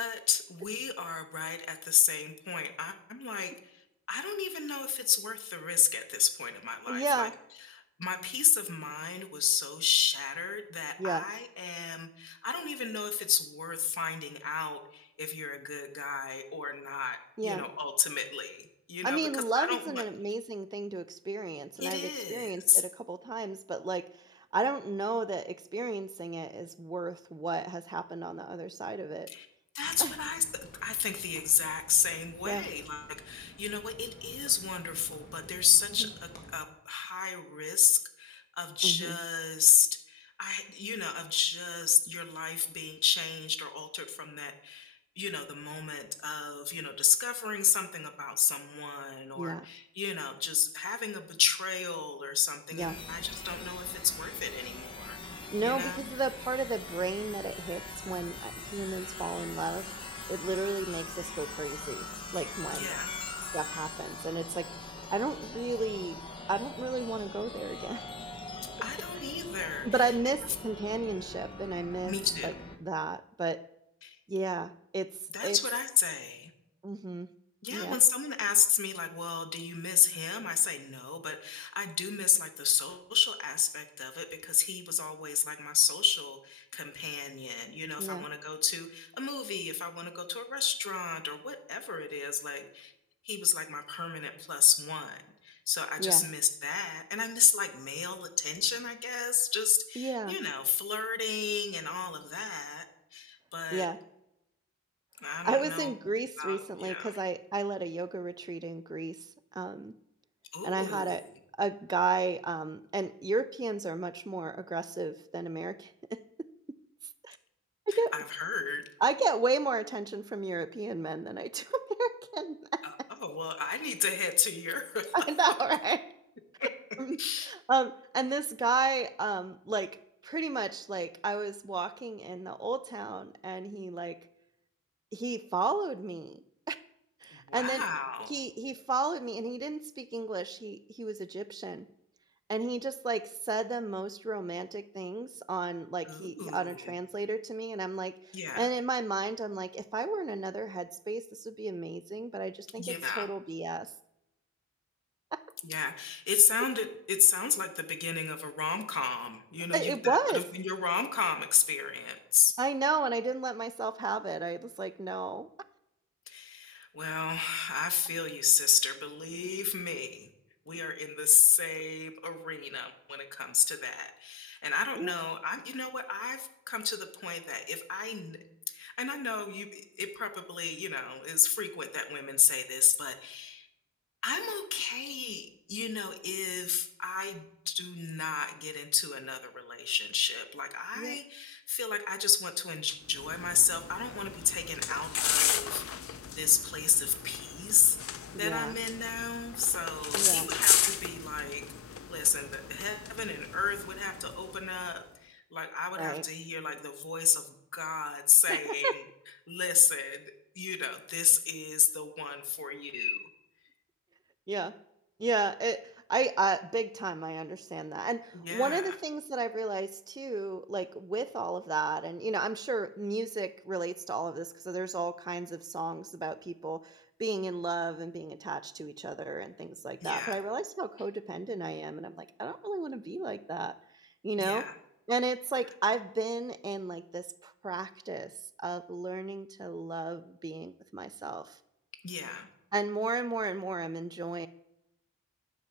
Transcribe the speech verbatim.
But we are right at the same point. I I'm like, I don't even know if it's worth the risk at this point in my life. Yeah. Like, my peace of mind was so shattered that I Yes. am I don't even know if it's worth finding out if you're a good guy or not, you Yeah. know, ultimately, you I know, mean, because I love is don't an want amazing thing to experience, and It I've experienced it a is. couple times, but, like, I don't know that experiencing it is worth what has happened on the other side of it. That's what I s I think the exact same Yeah. way, like, you know what, it is wonderful, but there's such Mhm. a a high risk of Mhm. just I you know, of just your life being changed or altered from that, you know, the moment of, you know, discovering something about someone or, Yeah. you know, just having a betrayal or something, and Yeah. I just don't know if it's worth it anymore, you No, know? because of the part of the brain that it hits when, uh, humans fall in love, it literally makes us go crazy, like, when Yeah. stuff happens, and it's like, I don't really I don't really wanna go there again. I don't either. But I And miss the companionship, and I Me miss, too. like, that, but yeah, it's That's what I it's say. Mhm. Yeah, when Yeah. someone asks me like, "Well, do you miss him?" I say, "No," but I do miss, like, the social aspect of it because he was always, like, my social companion, you know, if I Yeah. wanna go to a movie, if I wanna go to a restaurant or whatever it is, like, he was, like, my permanent plus one. So I just Yeah. miss that, and I miss, like, male attention, I guess, just, Yeah. you know, flirting and all of that, but Yeah. I I don't was know in Greece about recently yeah. 'cause I I led a yoga retreat in Greece, um, and I had a Ooh. a guy, um and Europeans are much more aggressive than Americans. I get I've heard. I get way more attention from European men than I do American Uh, men. oh, well, I need to head to Europe. I know, right? Um, um, and this guy, um, like, pretty much, like, I was walking in the Old Town, and he, like he followed me. And then Wow. he he followed me, and he didn't speak English, he he was Egyptian, and he just, like, said the most romantic things on, like, he on a Ooh. translator to me, and I'm like Yeah. and in my mind, I'm like, "If I were in another headspace, this would be amazing, but I just think it's Yeah. total B S." Yeah. It sounded it sounds like the beginning of a rom-com, you know, you It that would have was. been your rom-com experience. I know, and I didn't let myself have it, I was like, "No." Well, I feel you, sister, believe me. We are in the same arena when it comes to that, and I don't Yeah. know, I'm you know what, I've come to the point that if I kn and I know you i it probably, you know, is frequent that women say this, but I'm okay, you know, if I do not get into another relationship, like, Yep. I feel like I just want to enjoy myself, I don't wanna be taken out of this place of peace that I'm Yeah. in now, so he Yeah. would have to be like listen, the heaven and earth would have to open up, like, I would have Right. to hear, like, the voice of God saying, "Listen, you know, this is the one for you." Yeah. Yeah, it I uh, big time, I understand that, and one of the Yeah. things that I've realized too, like, with all of that and, you know, I'm sure music relates to all of this 'cause there's all kinds of songs about people being in love and being attached to each other and things like that, but Yeah. I realized how codependent I am, and I'm like, "I don't really wanna be like that," you know? Yeah. And it's like, I've been in, like, this practice of learning to love being with myself. Yeah. And more and more and more, I'm enjoying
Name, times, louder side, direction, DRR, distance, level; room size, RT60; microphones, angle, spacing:
voice 1, 0.0-7.3 7.6-17.2 17.4-20.0 21.8-22.8 29.3-29.5 29.7-30.4 30.8-56.1 62.7-63.1 68.8-70.1 72.0-72.6 74.0-74.2 75.3-76.5 77.6-92.9 93.2-102.8 103.1-103.9 105.2-105.9 106.4-107.2 110.5-111.3 117.9-118.8 122.8-122.9 123.2-125.1 126.6-126.7 127.2-127.5 137.3-138.4 146.0-146.9 148.3-148.7 152.8-153.3 155.6-162.5 166.3-170.3 170.7-178.4 178.7-183.7 184.2-201.6 202.1-209.0 209.5-210.2 210.5-213.3 218.3-218.9 230.0-230.4 234.4-234.8 242.0-242.5, left 8 dB, 65° left, 7 dB, 1.1 m, -31 dB
voice 2, 6.9-7.3 11.0-11.2 17.4-17.6 19.0-29.3 30.0-30.1 32.4-32.6 36.0-36.1 38.8-39.1 49.4-49.7 52.7-53.0 55.5-63.0 63.5-66.2 66.5-68.1 69.8-72.1 72.4-72.5 72.8-73.6 74.3-75.1 75.4-75.6 76.8-77.3 77.7-78.0 88.0-88.3 96.0-96.2 100.0-100.3 103.7-104.0 105.4-109.2 109.6-109.9 110.6-111.2 111.6-116.2 117.2-117.4 117.9-118.1 119.0-122.8 125.1-126.0 127.0-129.9 130.2-134.2 135.1-136.4 136.7-136.8 137.2-137.8 138.3-141.8 142.5-153.9 155.3-155.4 159.7-160.4 162.6-165.5 175.0-175.2 191.0-191.2 198.3-198.8 200.1-200.5 206.0-206.2 208.5-208.9 214.5-214.7 215.2-233.7 234.2-234.6 235.1-238.3 238.6-241.6 242.7-244.5, right 3 dB, 20° right, 12 dB, 0.3 m, -33 dB
sound 1, 29.8-36.6, left 1 dB, 40° left, 1.7 m, -52 dB
sound 2, 52.8-72.8, left 3 dB, 25° left, 0.8 m, -42 dB
sound 3, 193.1-204.9, left 13 dB, 80° left, 0.5 m, -33 dB
10.5 x 6.3 x 5.7 m, 0.83 s
head